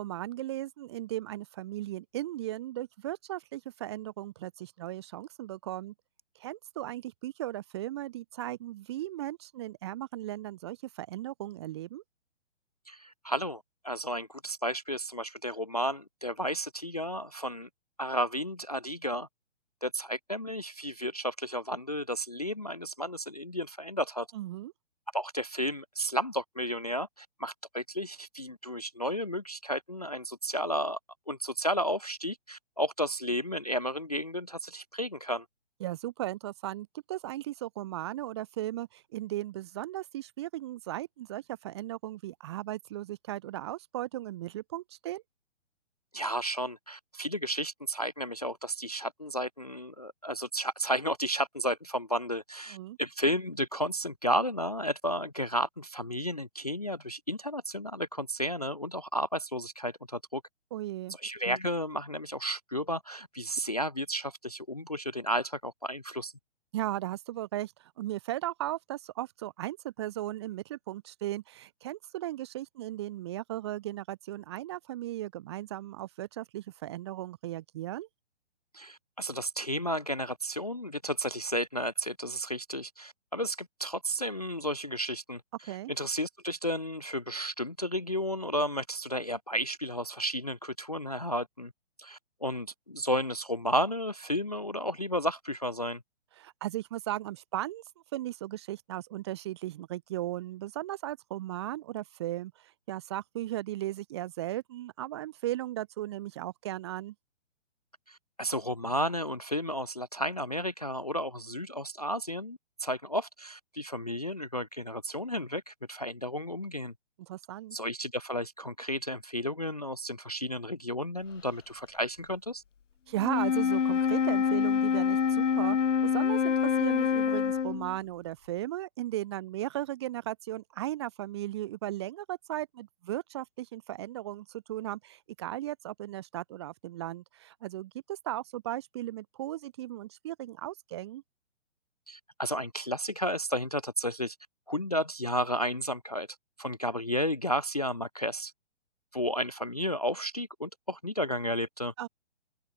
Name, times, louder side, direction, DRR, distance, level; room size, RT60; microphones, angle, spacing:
voice 1, 0.0-5.9 6.4-12.0 24.3-24.7 35.8-45.2 52.7-53.0 60.7-61.2 66.7-78.1 85.7-85.9 96.4-97.8 98.1-107.1 117.3-117.8 123.1-125.8 126.0-141.2 152.0-152.1, right 14 dB, 20° right, 2.2 m, -36 dB
voice 2, 12.9-17.7 18.0-19.3 19.8-24.3 25.1-31.0 31.3-35.5 46.1-60.4 61.1-66.3 78.7-91.7 92.0-96.0 108.1-116.9 117.7-122.6 142.1-144.4 144.7-146.3 146.6-148.5 149.1-151.9, equal, 35° left, 0.4 m, -33 dB
Wind instrument woodwind instrument, 123.2-128.0, left 7 dB, 75° left, 1.5 m, -26 dB
open air
hypercardioid pair, 175°, 37 cm